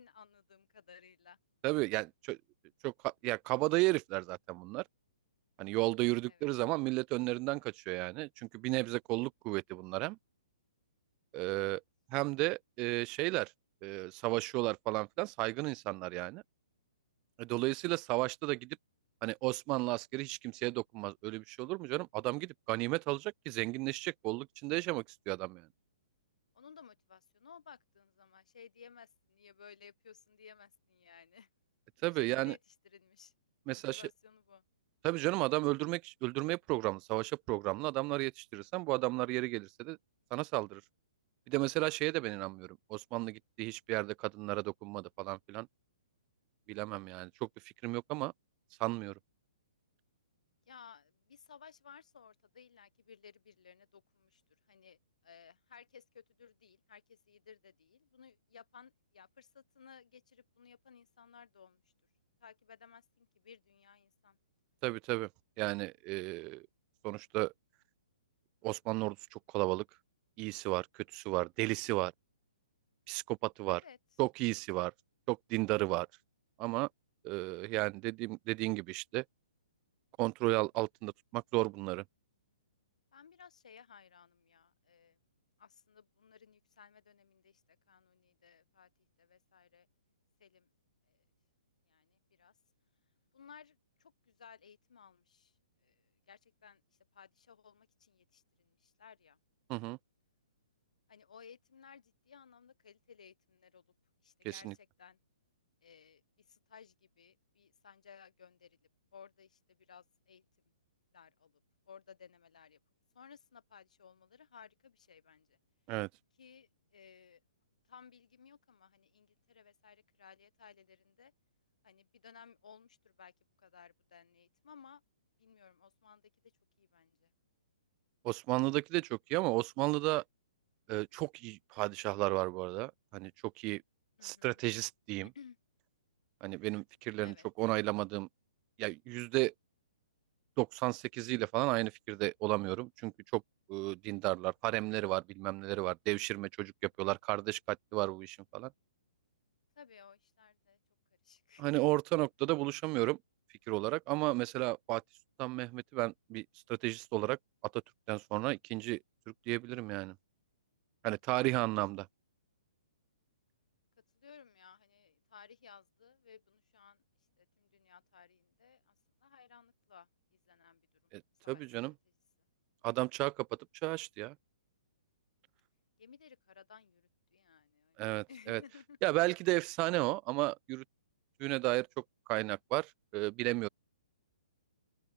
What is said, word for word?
anladığım kadarıyla. Tabii yani çok, çok ka- ya kabadayı herifler zaten bunlar. Hani yolda yürüdükleri Evet. zaman millet önlerinden kaçıyor yani. Çünkü bir nebze kolluk kuvveti bunlar hem. Ee, hem de e, şeyler e, savaşıyorlar falan filan saygın insanlar yani. E, Dolayısıyla savaşta da gidip hani Osmanlı askeri hiç kimseye dokunmaz. Öyle bir şey olur mu canım? Adam gidip ganimet alacak ki zenginleşecek. Bolluk içinde yaşamak istiyor adam yani. Onun da motivasyonu o, baktığın zaman şey diyemezsin, niye böyle yapıyorsun diyemezsin yani. E, O tabii şekilde yani yetiştirilmiş. mesela şey Motivasyonu bu. tabii canım adam öldürmek öldürmeye programlı, savaşa programlı adamlar yetiştirirsen bu adamlar yeri gelirse de sana saldırır. Bir de mesela şeye de ben inanmıyorum. Osmanlı gitti hiçbir yerde kadınlara dokunmadı falan filan. Bilemem yani. Çok bir fikrim yok ama sanmıyorum. Ya bir savaş varsa ortada illaki birileri birilerine dokunmuştur. Hani e, herkes kötüdür değil, herkes iyidir de değil. Bunu yapan, ya fırsatını geçirip bunu yapan insanlar da olmuştur. Takip edemezsin ki, bir dünya insan. Tabii tabii. Yani e, sonuçta Osmanlı ordusu çok kalabalık. İyisi var, kötüsü var, delisi var, psikopatı var, Evet, çok iyisi var, çok dindarı var. Ama e, yani dediğim dediğin gibi işte kontrol al- altında tutmak zor bunları. ben biraz şeye hayranım ya. E, aslında bunların yükselme döneminde işte Kanuni'de, Fatih'te vesaire, Selim, e, yani biraz. Bunlar çok güzel eğitim almış. E, gerçekten işte padişah olmak için yetiştirilmişler ya. Hı hı, Hani o eğitimler ciddi anlamda kaliteli eğitimler olup işte kesinlikle. gerçekten e, bir staj gibi bir sancağa gönderilip orada işte biraz eğitimler alıp orada denemeler yapıp sonrasında padişah olmaları harika bir şey bence. Evet. Ki e, tam bilgim yok ama hani İngiltere vesaire kraliyet ailelerinde hani bir dönem olmuştur belki bu kadar bu denli eğitim, ama bilmiyorum, Osmanlı'daki de çok iyi bence. Osmanlı'daki de çok iyi ama Osmanlı'da e, çok iyi padişahlar var bu arada. Hani çok iyi Hı hı. stratejist diyeyim. Hani benim fikirlerini Evet. çok onaylamadığım ya yüzde doksan sekiziyle falan aynı fikirde olamıyorum. Çünkü çok e, dindarlar, haremleri var, bilmem neleri var. Devşirme çocuk yapıyorlar, kardeş katli var bu işin falan. Tabii o işler de çok karışık. Hani orta noktada buluşamıyorum fikir olarak ama mesela Fatih Sultan Mehmet'i ben bir stratejist olarak Atatürk'ten sonra ikinci Türk diyebilirim yani. Hani tarihi anlamda. Katılıyorum ya, hani tarih yazdı ve bunu şu an işte tüm dünya tarihinde aslında hayranlıkla izlenen bir durum. E, Savaş tabii canım. stratejisi. Adam çağ kapatıp çağ açtı ya. Gemileri karadan yürüttü yani hani. Evet, evet. Ya belki de efsane o ama yürüttüğüne dair çok kaynak var. Ee, bilemiyorum.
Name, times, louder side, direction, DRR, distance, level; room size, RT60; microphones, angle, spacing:
voice 1, 0.0-1.4 6.3-6.5 11.5-11.8 26.5-31.5 32.1-33.3 33.7-34.6 50.7-54.4 54.7-55.0 55.2-61.8 62.4-64.4 73.7-74.0 83.1-85.2 85.6-87.6 87.9-88.9 89.2-89.9 90.4-90.7 91.1-91.2 91.9-92.5 93.3-95.5 95.8-96.8 97.1-99.4 101.1-103.8 104.2-105.2 105.8-106.2 106.5-108.8 109.1-110.5 111.1-111.6 111.9-112.8 113.1-115.6 116.4-117.4 117.9-121.3 121.8-123.3 123.6-125.0 125.4-126.5 126.8-127.3 134.2-134.6 135.2-135.6 137.2-137.5 149.8-150.8 151.2-151.7 161.4-161.5 164.1-167.0 167.4-168.9 169.2-170.1 170.5-171.1 171.4-171.6 176.0-179.0, left 7 dB, 70° left, 5.9 m, -58 dB
voice 2, 1.6-2.4 2.8-4.8 5.6-10.2 11.3-11.8 12.1-13.5 13.8-16.4 17.4-18.8 19.2-25.7 32.0-32.5 33.7-34.0 35.0-40.0 40.3-40.8 41.5-45.7 46.7-47.5 47.8-48.3 48.8-49.1 64.8-65.3 65.6-66.6 67.0-67.5 68.6-69.8 70.4-72.1 73.1-73.8 74.2-74.9 75.3-76.1 76.6-76.9 77.2-79.2 80.2-82.0 99.7-100.0 104.4-104.7 115.9-116.1 128.2-130.2 130.9-133.3 133.6-133.8 134.2-135.3 136.4-138.3 138.8-139.5 140.6-143.4 143.7-146.7 147.0-148.7 151.6-153.2 153.7-155.0 155.4-157.4 157.7-157.8 158.1-159.0 159.5-160.1 161.0-162.1 171.1-171.2 171.5-171.9 172.8-173.5 173.8-174.3 178.0-178.6 179.0-180.8 181.4-181.9 182.3-183.7, right 24 dB, 20° right, 0.5 m, -33 dB
open air
hypercardioid pair, 170°, 4 cm